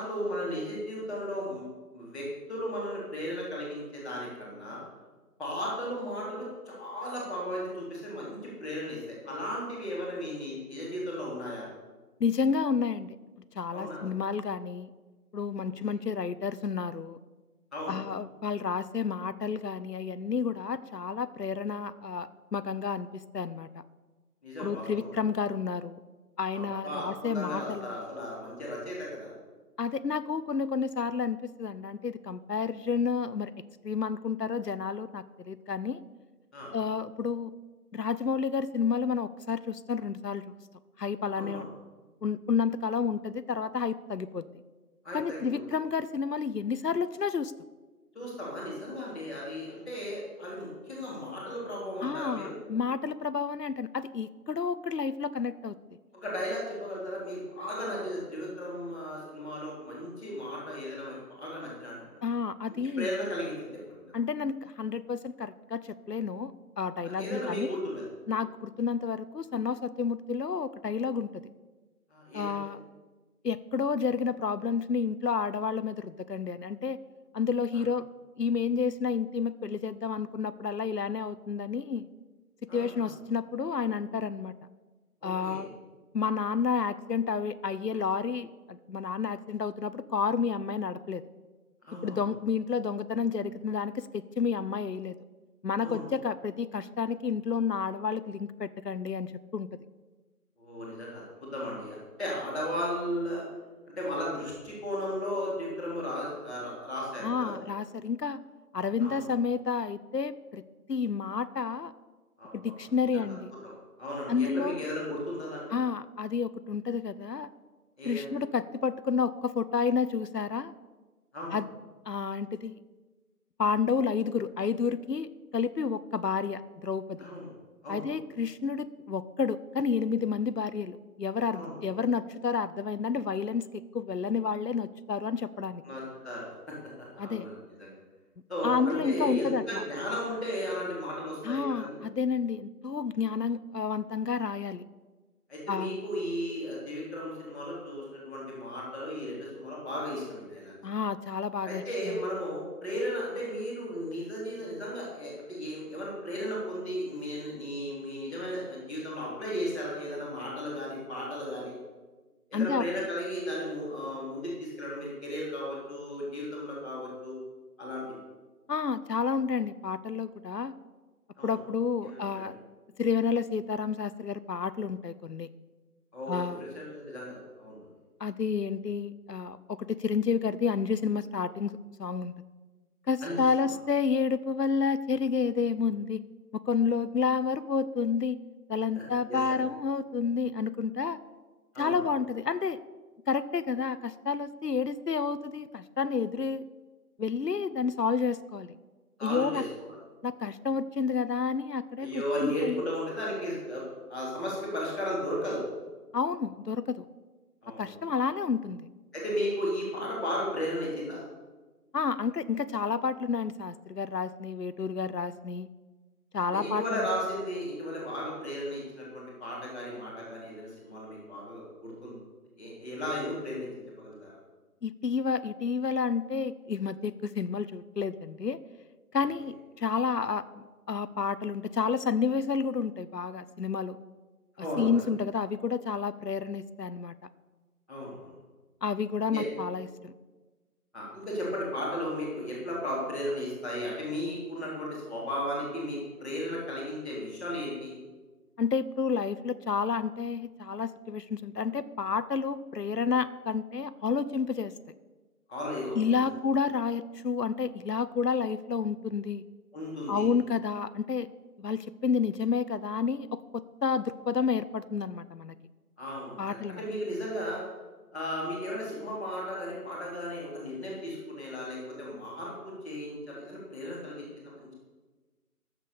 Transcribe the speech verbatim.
అసలు మన నిజ జీవితంలో వ్యక్తులు మనల్ని ప్రేరణ కలిగించే దానికన్నా, పాటలు, మాటలు చాలా ప్రభావితం చూపిస్తే మంచి ప్రేరణిస్తాయి. అలాంటివి ఏమైనా మీ ని నిజ జీవితంలో ఉన్నాయా? నిజంగా ఉన్నాయండి. ఇప్పుడు చాలా అవునా? సినిమాలు గానీ, ఇప్పుడు మంచి మంచి రైటర్స్ ఉన్నారు. అవును. ఆహ్, వాళ్ళు రాసే మాటలు గానీ, అయన్నీ గూడా చాలా ప్రేరణ ఆహ్, మకంగా అనిపిస్తాయన్నమాట. నిజం ఇప్పుడు వాస్తవం. 'త్రివిక్రమ్' గారున్నారు. ఆయన అబ్బా! రాసే నిజంగా అసల మాటలు అసల మంచి రచయిత కదా! అదే నాకు కొన్ని కొన్ని సార్లు అనిపిస్తదండి. అంటే ఇది కంపారిజన్ మరి ఎక్స్‌ట్రీమ్ అనుకుంటారో జనాలు నాకు తెలీదు కానీ, ఆ! ఆహ్, ఇప్పుడు 'రాజమౌళి' గారి సినిమాలు మనం ఒకసారి చూస్తాం, రెండు సార్లు చూస్తాం. హైప్ అలానే అవునవును. ఉన్ ఉన్నంత కాలం ఉంటది. తర్వాత హైప్ తగ్గిపోద్ది. హైప్ కానీ తగ్గిపోతుంది. 'త్రివిక్రమ్' గారి సినిమాలు ఎన్ని సార్లొచ్చినా చూస్తాం. చూస్తాం. ఆ! నిజంగా అండి. అది అంటే అవి ముఖ్యంగా మాటల ప్రభావం ఆ! అంటారా మీరు? మాటల ప్రభావమనే అంటాను. అది ఎక్కడో ఒక్కటి లైఫ్‌లో కనెక్ట్ అవుద్ది. ఒక డైలాగ్ చెప్పగలుగుతారా? మీకు బాగా నచ్చిన 'త్రివిక్రమ్' ఆహ్, సినిమాలో ఒక మంచి మాట ఏదైనా మీకు బాగా నచ్చినటువంటిది. ఆ! అది మంచి ప్రేరణ కలిగించింది చెప్పండి నాకు. అంటే నేను వంద శాతం కరెక్ట్‌గా చెప్పలేను ఆ ఆ! డైలాగ్‌ని ఏదైనా మీకు కానీ, గుర్తున్నది. నాకు గుర్తున్నంత వరకు 'సన్ ఆఫ్ సత్యమూర్తి'లో ఒక డైలాగ్ ఉంటది. ఆ! ఏదేంటిది? ఆహ్, ఎక్కడో జరిగిన ప్రాబ్లమ్స్‌ని ఇంట్లో ఆడవాళ్ళ మీద రుద్దకండి అని. అంటే అందులో ఆ! హీరో ఈమె ఏం చేసినా ఇంత ఈమెకు పెళ్లి చేద్దాం అనుకున్నప్పుడల్లా ఇలానే అవుతుందని సిట్యుయేషన్ ఆహా! వచ్చినప్పుడు ఆయన అంటారనమాట. ఓకే. ఆహ్, మా నాన్న యాక్సిడెంట్ అవి అయ్యే లారీ మా నాన్న యాక్సిడెంట్ అవుతున్నప్పుడు కారు మీ అమ్మాయి నడపలేదు. ఇప్పుడు దొంగ అవునవును. మీ ఇంట్లో దొంగతనం జరిగిన దానికి స్కెచ్ మీ అమ్మాయి ఎయలేదు. అవును. మనకొచ్చే క ప్రతి కష్టానికి ఇంట్లో ఉన్న ఆడవాళ్ళకి లింక్ పెట్టకండి అని చెప్పి ఉంటది. ఓహ్! నిజంగా అద్భుతమండి. అంటే ఆడవాళ్ళ అంటే వాళ్ళ దృష్టికోణంలో త్రివిక్రమ్ రాస్ ఆహ్, రా రాసారు ఆ! కదా! రాసారు. ఇంకా 'అరవింద అవును. సమేత' అయితే ప్రతి మాట ఒక అబ్బబ్బా! డిక్షనరీ నిజంగా అండి. అద్భుతం. అవునండి. ఎట్లా అందులో మీకేదైనా గుర్తుందా దాంట్లో? ఆ! అది ఒకటుంటది కదా! ఏదని? కృష్ణుడు కత్తి పట్టుకున్న ఒక్క ఫోటో అయినా చూసారా? అవును. అద్ ఆహ్, ఏంటిది పాండవులు ఐదుగురు. ఐదుగురికి కలిపి ఒక్క భార్య ద్రౌపది. అవును. అవును. అదే కృష్ణుడు ఒక్కడు కానీ ఎనిమిది మంది భార్యలు. ఎవరు అర్ద్ అవును. ఎవరు నచ్చుతారో అర్థమైందా? అంటే వయలెన్స్‌కి ఎక్కువ వెళ్ళని వాళ్ళే నచ్చుతారు అని చెప్పడానికి. నచ్చుతారు. అదే. అవునండి. నిజంగా. సో, ఆ! అందులో అంటే ఇంకా ఎంత ఉంటదట్లా. జ్ఞానం ఉంటే అలాంటి ఆ! మాటలొస్తాయి వినడానికి. అదేనండి. ఎంతో జ్ఞానం ఆహ్, వంతంగా రాయాలి. అయితే ఆ! మీకు ఈ 'త్రివిక్రమ్' సినిమాలో చూసినటువంటి మాటలు ఈ రెండు సినిమాలో బాగా ఇష్టం ఈ డైలాగ్స్. ఆ! చాలా బాగా అయితే ఇష్టమండి. మనము ప్రేరణ అంటే మీరు నిజ నిజ నిజంగా ఎ అంటే ఎ ఏమైనా ప్రేరణ పొంది మీ నీ మీ నిజమైన జీవితంలో అప్లై చేసారా? ఏదైనా మాటలు గాని, పాటలు గాని ఏదైనా అంటే అప్ ప్రేరణ కలిగి దాన్ని ము ఆహ్, ముందుకు తీసుకెళ్ళడం మీరు కెరియర్ కావచ్చు, జీవితంలో కావచ్చు అలాంటివి. ఆ! చాలా ఉంటాయండి పాటల్లో కూడా. అవునా? అప్పుడప్పుడు ఏమైనా ఆహ్, చెప్పండి? 'సిరివెన్నెల సీతారామ శాస్త్రి' గారి పాటలుంటాయి కొన్ని. ఓహ్! ఆహ్, రీసెంట్ నిజంగా అవునండి. అది ఏంటి ఆహ్, ఒకటి 'చిరంజీవి' గారిది 'అంజి' సినిమా స్టార్టింగ్ సాంగ్ ఉంటది. 'అంజి' సినిమా. కష్టాలొస్తే ఏడుపు వల్ల చెరిగేదేముంది, ముఖంలో గ్లామర్ పోతుంది, తలంతా నిజంగా. భారం అవుతుంది అనుకుంటా చాలా అవును. బావుంటది. అంటే కరెక్టే కదా! కష్టాలొస్తే ఏడిస్తే ఏమవుతది? కష్టాన్ని ఎదురు వెళ్లి దాన్ని సాల్వ్ జేసుకోవాలి. అయ్యో! సాల్వ్ నాకు చేసుకోవాలి. నాకు కష్టం వచ్చింది గదా! అని అక్కడే అయ్యో! అని కూర్చుండిపోయి ఏడ్చుకుంటా ఉంటే దానికి ఆహ్, ఆ సమస్యకి పరిష్కారం దొరకదు. అవును. దొరకదు. ఆ కష్టం అవునవును. అలానే ఉంటుంది. అయితే మీకు ఈ పాట బాగా ప్రేరణనిచ్చిందా? ఆ! అంటే ఇంకా చాలా పాటలున్నాయండి. శాస్త్రి గారు రాసినయి, వేటూరి గారు రాసినయి అంటే చాలా ఇటీవల పాటలున్నాయి. రాసింది, ఇటీవల బాగా ప్రేరణ ఇచ్చినటువంటి పాట గాని, మాట గాని ఏదైనా సినిమాలో మీకు బాగా గుర్తుం ఎ ఎలా ఎందుకు ప్రేరణించింది చెప్పగలుగుతారా? ఇటీవ ఇటీవల అంటే ఈ మధ్య ఎక్కువ సినిమాలు చూడట్లేదండి. కానీ ఓకే. చాలా ఆహ్, ఆహ్, పాటలుంటాయి. చాలా సన్నివేశాలు గూడా ఉంటాయి బాగా సినిమాలో. ఆ సీన్స్ అవునవునండి. ఉంటాయి కదా! అవి కూడా చాలా ప్రేరణిస్తాయన్నమాట. అవునవును. అవి కూడా ఏ నాకు చాలా ఇష్టం. ఆ! ఇంకా చెప్పండి పాటలు మీకు ఎట్లా ప ప్రేరణ ఇస్తాయి? అంటే మీకున్నటువంటి స్వభావానికి మీకు ప్రేరణ కలిగించే విషయాలు ఏంటి? అంటే ఇప్పుడు లైఫ్‌లో చాలా అంటే చాలా సిట్యుయేషన్స్ ఉంటాయి. అంటే పాటలు ప్రేరణ కంటే ఆలోచింపజేస్తాయి. ఆలో అవును. ఇలా నిజంగా. కూడా రాయొచ్చు. అంటే ఇలా కూడా లైఫ్‌లో ఉంటుంది. ఉంటుంది. అవును కదా! అంటే వాళ్ళు చెప్పింది నిజమే కదా! అని ఒక కొత్త దృక్పథం ఏర్పడుతుందనమాట మనకి అవును. కరెక్ట్. పాటల అంటే వల్ల. మీకు నిజంగా ఆహ్, మీకేమైనా సినిమా పాట గాని, పాట గాని ఒక నిర్ణయం తీసుకునేలా లేకపోతే మార్పు చేయించాలి ఏదైనా ప్రేరణ కలిగించిందా మంచి?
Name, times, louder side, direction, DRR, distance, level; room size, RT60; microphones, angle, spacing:
voice 1, 0.0-1.6 1.9-4.8 5.4-11.6 13.7-14.0 17.7-18.0 24.4-25.1 26.5-29.3 36.5-36.7 41.3-41.6 45.0-45.4 48.1-52.5 56.1-62.2 62.7-64.1 67.0-68.0 72.1-72.8 77.7-77.8 82.7-83.1 85.2-85.6 91.8-92.2 95.8-96.0 100.6-101.2 101.5-103.4 103.9-107.5 109.0-109.2 112.4-112.7 113.2-113.3 114.0-115.6 118.0-118.3 121.3-121.6 127.2-127.5 127.8-128.0 131.5-131.7 135.8-136.5 137.1-137.9 138.5-142.0 145.5-150.7 151.6-161.7 162.5-167.4 167.8-168.2 171.4-171.6 172.0-172.5 176.1-177.8 183.2-183.4 188.9-189.6 191.7-192.0 199.2-200.0 202.0-203.8 204.1-205.6 207.6-208.0 209.1-211.2 216.5-222.2 222.6-223.7 224.0-224.3 229.1-229.2 234.6-234.9 237.9-238.3 239.3-239.4 240.9-248.0 255.5-256.2 259.7-260.2 266.0-267.6 268.1-274.7, left 1 dB, ahead, -20 dB, 1.4 m, -35 dB
voice 2, 12.2-13.2 13.6-14.9 15.3-17.2 17.9-23.1 23.3-23.7 24.6-26.0 26.4-27.9 29.8-33.5 33.8-36.0 36.7-37.5 37.9-40.4 41.0-41.6 42.2-44.4 45.1-47.5 52.0-55.8 62.2-63.1 64.1-67.8 68.3-71.3 72.3-72.8 73.4-77.0 77.3-78.1 78.4-82.1 82.7-84.5 85.2-85.7 86.1-91.2 91.9-95.1 95.6-99.7 107.2-108.4 108.7-110.6 110.9-111.9 112.5-113.5 114.3-114.8 115.7-117.5 118.0-120.7 121.5-121.7 122.1-122.8 123.6-125.3 125.5-127.2 127.9-135.8 137.2-137.5 138.6-139.8 141.4-144.8 145.7-146.0 150.8-151.8 162.5-162.8 168.7-170.7 171.4-172.5 173.0-175.5 176.3-176.6 178.2-182.3 183.1-186.2 186.5-188.4 188.7-191.2 191.8-192.8 193.3-196.6 197.2-198.8 199.2-199.6 200.2-202.1 202.4-202.7 206.1-207.1 207.8-208.8 211.9-215.7 216.3-217.0 224.8-228.6 229.1-234.0 234.8-237.1 238.8-240.1 248.6-254.7 255.9-259.4 260.1-261.3 261.6-265.5 266.4-266.8, left 6 dB, 85° left, 15 dB, 0.7 m, -30 dB
11.5 x 7.5 x 6.9 m, 1.3 s
figure-of-eight pair, 160°, 47 cm